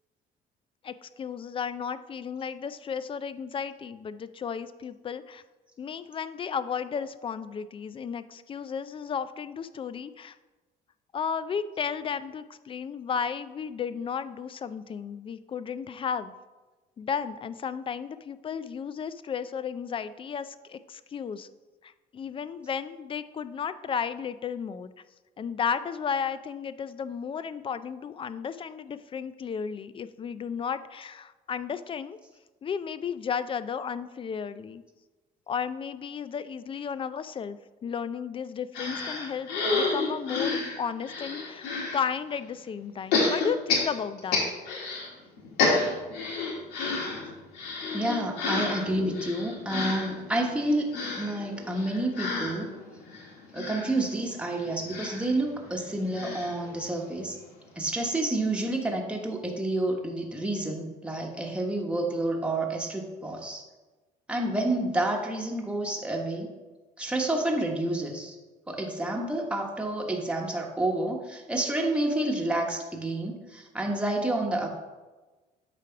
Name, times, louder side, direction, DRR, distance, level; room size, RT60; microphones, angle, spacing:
voice 1, 0.8-5.4 5.8-10.3 11.1-16.3 17.0-21.5 21.8-24.9 25.4-32.2 32.6-34.8 35.5-41.7 41.9-44.4, left 7 dB, 30° left, 14 dB, 0.4 m, -34 dB
sound 1, 38.7-42.0 43.1-45.1 45.4-57.3 57.7-57.8 58.0-58.1, left 3 dB, 90° left, 1.7 m, -30 dB
voice 2, 47.9-52.7 53.5-57.4 57.8-63.6 64.3-66.5 67.0-68.3 68.7-74.7, right 1 dB, 5° right, 0 dB, 1.1 m, -29 dB
8.7 x 3.3 x 5.7 m, 1.2 s
cardioid pair, 110°, 17 cm